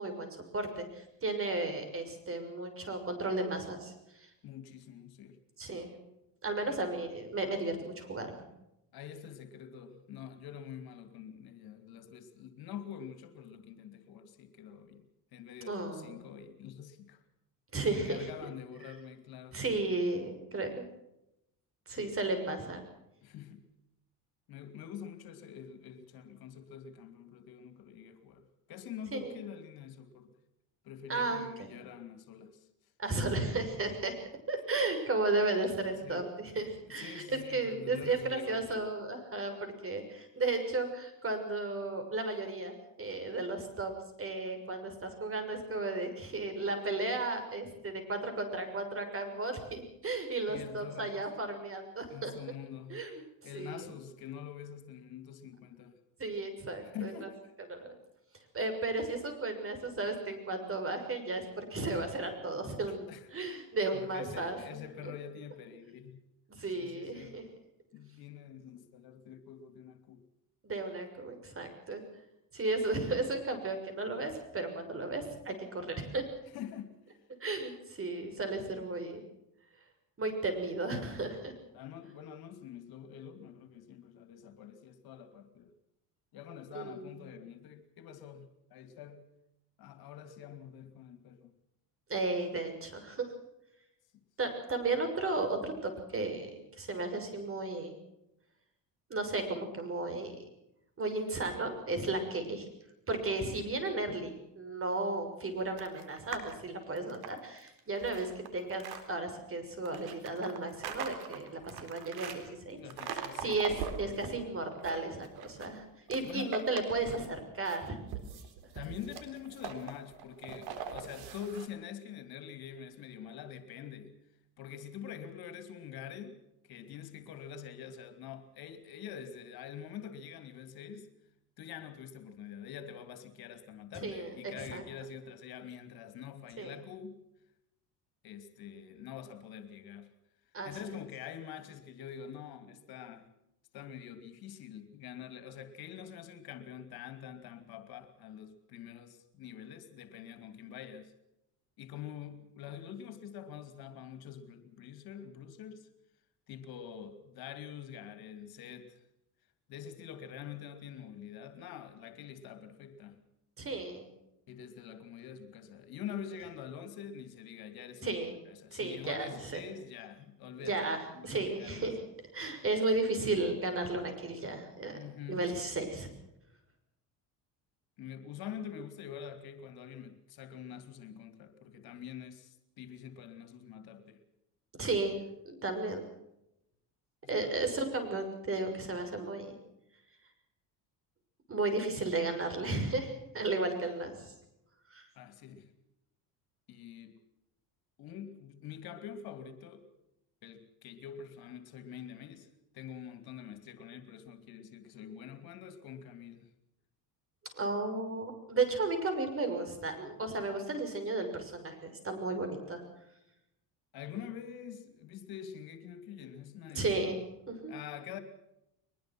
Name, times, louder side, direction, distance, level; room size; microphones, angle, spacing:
voice 1, 0.0-4.3 5.6-6.0 6.4-8.3 15.7-16.2 17.7-18.3 18.8-18.9 19.5-20.8 21.9-22.8 29.1-29.4 31.1-31.7 33.0-34.1 34.5-43.9 44.2-52.3 52.9-53.2 53.5-53.9 56.2-57.3 57.7-58.0 58.5-64.6 65.0-65.1 66.5-67.4 70.6-72.0 72.5-76.3 77.4-79.2 80.2-81.5 86.7-87.1 92.1-93.3 94.4-97.9 99.1-100.3 101.0-102.7 103.1-112.8 113.1-118.0 134.0-134.8 136.6-136.7 140.5-140.7 163.6-164.1 168.0-168.3 168.7-169.6 170.6-171.0 171.2-172.0 172.3-175.0 175.3-176.1 184.7-185.2 185.4-186.0 187.3-189.6 191.5-194.3 194.9-195.1 207.6-212.8 216.7-217.2 217.5-217.7, right 2 dB, 35° right, 6.5 m, -34 dB
voice 2, 4.4-5.4 6.6-6.8 8.9-15.0 15.3-17.2 17.9-19.9 22.0-22.2 23.2-23.6 24.5-30.3 30.8-32.7 36.0-36.3 36.9-38.8 50.5-51.2 52.1-53.1 53.4-56.0 56.8-57.4 62.9-63.3 63.9-66.2 66.7-67.4 67.9-70.2 76.5-77.0 81.7-85.7 86.3-89.3 89.8-91.5 112.8-113.7 116.2-116.6 118.7-124.2 124.6-131.1 131.6-137.1 138.2-140.1 140.6-143.3 143.7-151.1 151.8-155.9 156.5-159.0 159.7-163.2 164.5-168.2 168.5-171.9 174.9-175.6 178.0-184.2 187.4-187.5 195.2-195.7 196.7-197.1 198.0-199.8 200.4-202.5 202.7-206.5 213.9-216.9 217.7-218.2, left 9 dB, 65° left, 2.8 m, -46 dB
sound 1, 105.8-106.5 106.9-109.0 109.9-112.4 112.9-114.3 114.6-115.8 116.1-117.4 117.7-121.7, right 8 dB, 70° right, 3.9 m, -42 dB
22.5 x 21.0 x 6.2 m
supercardioid pair, 85°, 39 cm